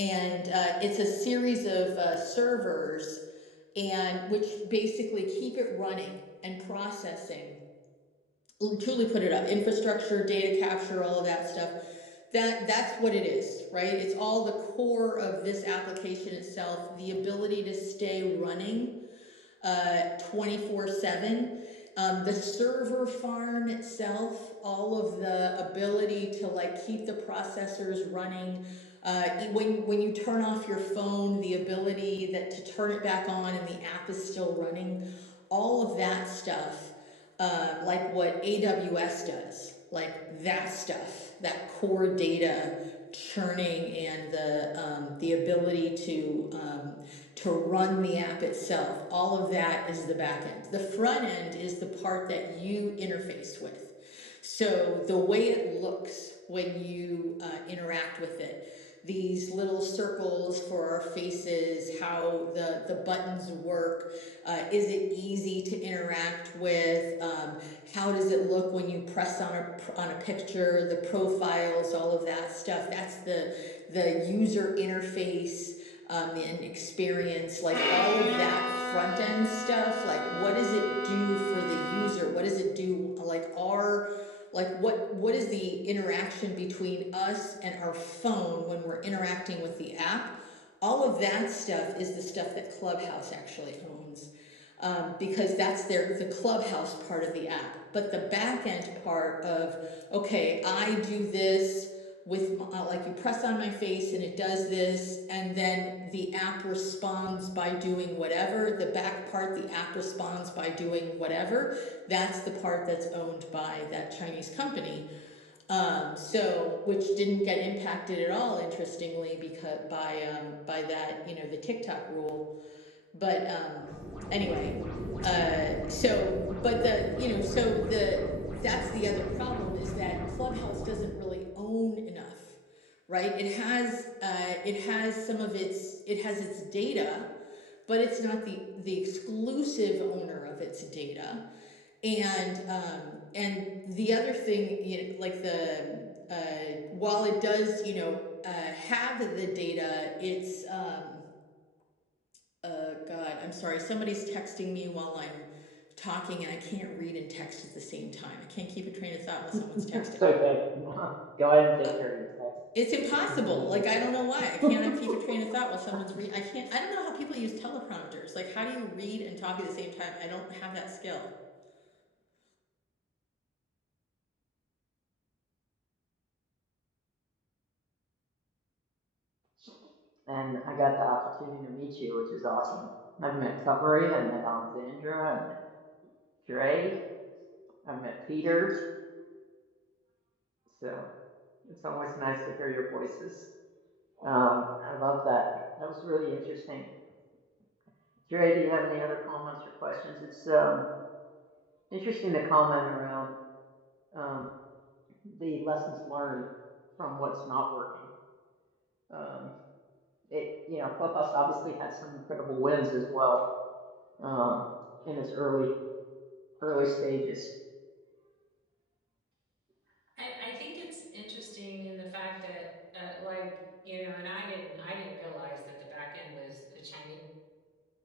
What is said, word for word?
And uh, it's a series of uh, servers, and which basically keep it running and processing. Truly put it up, infrastructure, data capture, all of that stuff. That, that's what it is, right? It's all the core of this application itself, the ability to stay running uh, twenty-four seven. Um, the server farm itself, all of the ability to like keep the processors running. Uh, when, when you turn off your phone, the ability that to turn it back on and the app is still running, all of that stuff, uh, like what A W S does, like that stuff, that core data churning and the, um, the ability to, um, to run the app itself, all of that is the back end. The front end is the part that you interface with. So the way it looks when you uh, interact with it, these little circles for our faces, how the, the buttons work, uh, is it easy to interact with, um, how does it look when you press on a, on a picture, the profiles, all of that stuff, that's the, the user interface um, and experience, like all of that front end stuff, like what does it do for the user, what does it do, like our, like what what is the interaction between us and our phone when we're interacting with the app? All of that stuff is the stuff that Clubhouse actually owns, um, because that's their the Clubhouse part of the app. But the back end part of, okay, I do this with uh, like you press on my face and it does this, and then the app responds by doing whatever. The back part, the app responds by doing whatever. That's the part that's owned by that Chinese company. Um, so, which didn't get impacted at all, interestingly, because by um, by that, you know, the TikTok rule. But um, anyway, uh, so but the you know so the that's the other problem is that Clubhouse doesn't really own enough, right? It has uh, it has some of its it has its data, but it's not the the exclusive owner of its data. And um, and the other thing, you know, like the uh, while it does, you know, uh, have the data, it's um, uh, God, I'm sorry, somebody's texting me while I'm talking, and I can't read and text at the same time. I can't keep a train of thought when someone's texting. It's okay. Go ahead and take your text. It's impossible. Like, I don't know why. I can't keep a train of thought while someone's reading. I can't. I don't know how people use teleprompters. Like, how do you read and talk at the same time? I don't have that skill. And I got the opportunity to meet you, which is awesome. I've met Cutlery, I've met Alexandra, I've met Dre, I've met Peter. So it's always nice to hear your voices. Um, I love that. That was really interesting. Dre, do you have any other comments or questions? It's um, interesting to comment around um, the lessons learned from what's not working. Um, It, you know, Clubhouse obviously had some incredible wins as well um, in its early early stages. I, I think it's interesting in the fact that, uh, like, you know, and I didn't I didn't realize that the back end was a Chinese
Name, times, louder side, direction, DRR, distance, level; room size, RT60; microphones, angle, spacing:
voice 1, 0.0-3.2 3.7-7.6 8.6-18.9 19.2-101.9 102.3-122.4 122.7-123.9 124.3-124.8 125.2-128.2 128.5-132.3 133.1-151.2 152.6-155.4 156.0-160.2 162.7-171.3, left 1 dB, 35° left, 3 dB, 0.6 m, -32 dB
Bowed string instrument, 77.7-82.4, left 1 dB, 15° left, 0.9 m, -33 dB
sound 1, 123.8-131.1, equal, 5° right, 1.3 m, -37 dB
voice 2, 159.5-161.1 161.4-162.5 163.5-163.8 164.6-164.8 165.1-165.4 179.6-179.7 180.3-182.9 183.2-185.6 186.5-187.0 187.9-188.8 190.8-191.1 191.7-193.4 194.2-195.5 195.8-196.8 198.3-199.6 199.8-200.8 201.9-203.3 204.1-204.5 205.2-206.4 207.0-207.9 209.1-209.5 210.3-213.4 214.2-214.6 215.1-215.7 216.6-217.5, right 1 dB, 25° right, 1 dB, 0.4 m, -30 dB
voice 3, 220.2-222.7 222.9-223.5 223.8-227.2, right 1 dB, 55° right, -5 dB, 2.0 m, -41 dB
6.8 x 4.6 x 3.9 m, 1.5 s
head